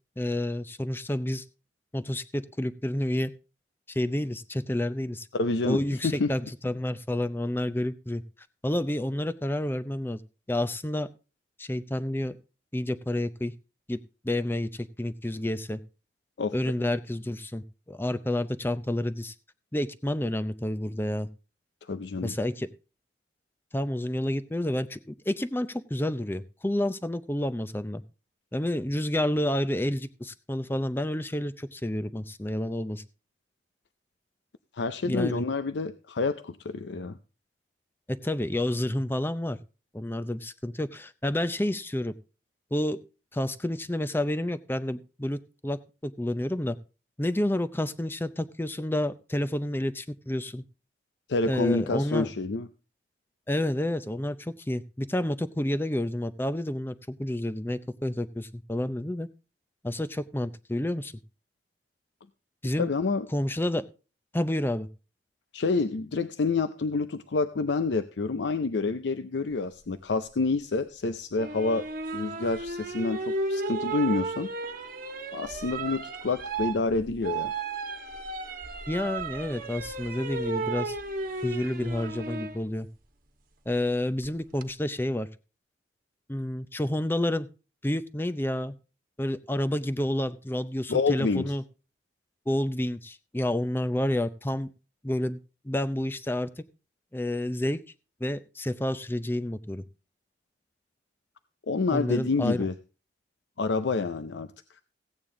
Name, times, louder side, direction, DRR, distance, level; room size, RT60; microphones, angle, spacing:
voice 1, 0.2-1.4 1.9-3.3 3.9-5.3 5.7-8.2 8.6-10.2 10.5-11.1 11.6-12.4 12.7-13.5 13.9-14.0 14.2-15.8 16.5-19.3 19.7-21.3 22.2-22.7 23.7-28.0 28.5-33.0 35.1-35.4 38.1-39.6 39.9-42.1 42.7-43.0 43.3-46.8 47.2-50.6 51.4-52.3 53.5-59.3 59.8-61.1 62.6-62.9 63.3-63.9 64.3-64.9 78.9-81.0 81.4-82.9 83.7-85.3 86.3-87.5 87.8-88.7 89.2-91.6 92.5-94.7 95.0-95.4 95.6-96.6 97.1-97.8 98.2-99.8 101.9-102.7, left 1 dB, 10° left, 12 dB, 0.6 m, -29 dB
voice 2, 5.3-6.3 16.4-16.5 21.9-22.4 34.8-37.2 51.3-52.7 62.8-63.3 65.5-71.9 72.1-74.5 75.3-77.5 90.9-91.5 101.7-102.7 103.6-104.5, left 3 dB, 80° left, 11 dB, 0.6 m, -28 dB
sound 1, 71.4-82.6 84.2-84.7, right 3 dB, 50° right, 1.3 m, -34 dB
16.0 x 8.9 x 3.7 m, 0.33 s
head